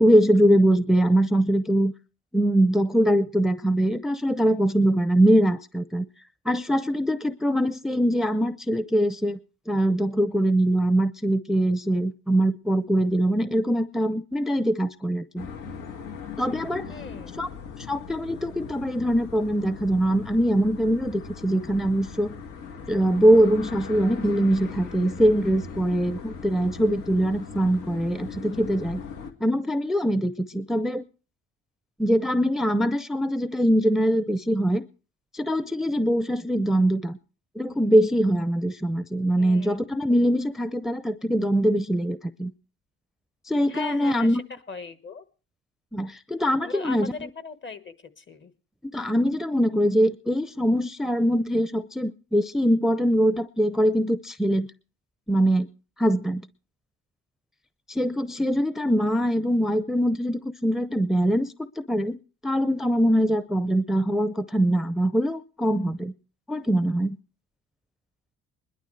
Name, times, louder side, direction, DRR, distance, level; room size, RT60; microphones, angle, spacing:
voice 1, 0.0-1.9 2.3-6.1 6.5-9.4 9.7-15.5 16.4-16.9 17.4-17.5 17.8-22.3 22.9-29.0 29.4-31.1 32.0-34.8 35.3-37.2 37.6-42.5 43.5-44.4 45.9-47.3 48.8-54.7 55.3-55.7 56.0-56.4 57.9-62.2 62.4-66.1 66.5-67.2, equal, ahead, 13 dB, 0.5 m, -23 dB
sound 1, 15.4-29.3, left 6 dB, 85° left, 1.7 m, -39 dB
voice 2, 16.9-17.3 39.4-39.8 43.7-44.4 44.7-45.2 46.6-48.5 59.0-59.1, left 4 dB, 40° left, 10 dB, 1.5 m, -39 dB
21.0 x 11.5 x 3.3 m, 0.35 s
cardioid pair, 90°, 30 cm